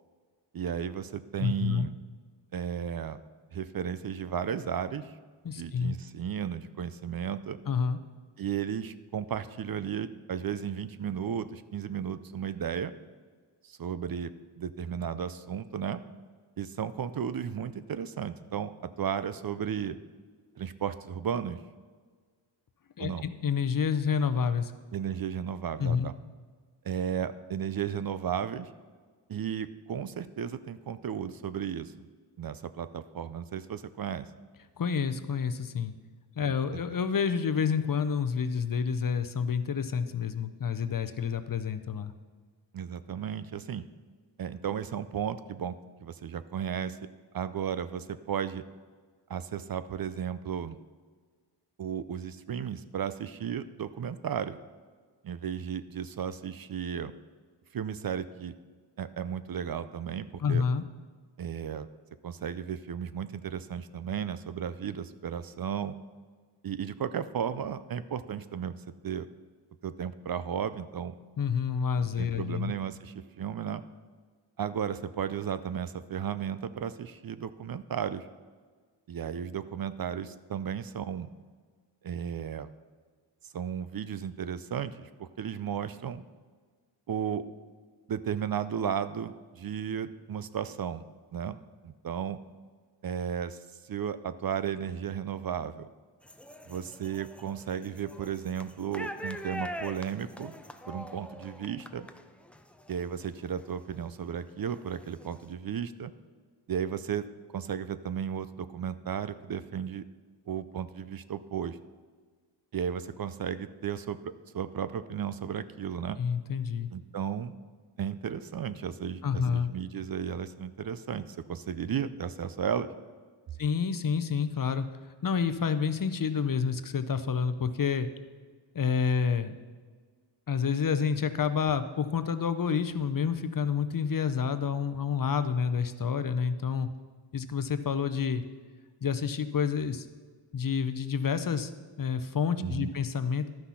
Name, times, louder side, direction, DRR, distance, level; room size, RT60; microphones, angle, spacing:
voice 1, 0.5-1.9 2.5-3.2 3.5-5.2 5.6-7.6 8.4-12.9 13.6-14.3 14.6-16.0 16.6-18.7 19.0-20.0 20.6-21.6 23.0-23.2 24.9-26.1 26.8-28.7 29.3-31.9 32.4-34.3 36.7-36.8 42.7-43.8 44.4-45.7 46.0-47.0 47.3-48.6 49.3-50.8 51.8-54.6 55.2-57.1 57.7-58.5 59.0-60.6 61.4-61.9 62.2-65.9 66.6-68.8 69.0-69.3 69.8-71.1 72.2-73.8 74.6-78.3 79.1-81.3 82.0-82.7 83.5-86.2 87.1-87.4 88.1-91.0 91.3-91.6 91.8-92.4 93.0-95.9 96.6-100.5 100.9-102.1 102.9-106.1 106.7-107.3 107.5-110.0 110.5-111.8 112.7-116.2 116.9-117.5 118.0-122.9 142.6-142.9, right 8 dB, 50° right, 13 dB, 0.5 m, -34 dB
voice 2, 1.4-1.9 5.4-6.0 7.7-8.0 23.0-24.7 25.8-26.1 34.8-35.9 36.4-42.1 60.4-60.8 71.4-72.7 116.2-116.9 119.2-119.7 123.6-124.9 125.2-128.1 128.7-129.6 130.5-136.9 137.3-138.4 139.0-140.1 140.5-141.7 142.0-143.5, left 6 dB, 45° left, 11 dB, 0.7 m, -29 dB
sound 1, 96.2-104.0 104.4-105.5, equal, 5° left, 0.5 m, -44 dB
12.0 x 6.1 x 5.7 m, 1.5 s
wide cardioid pair, 95°, 46 cm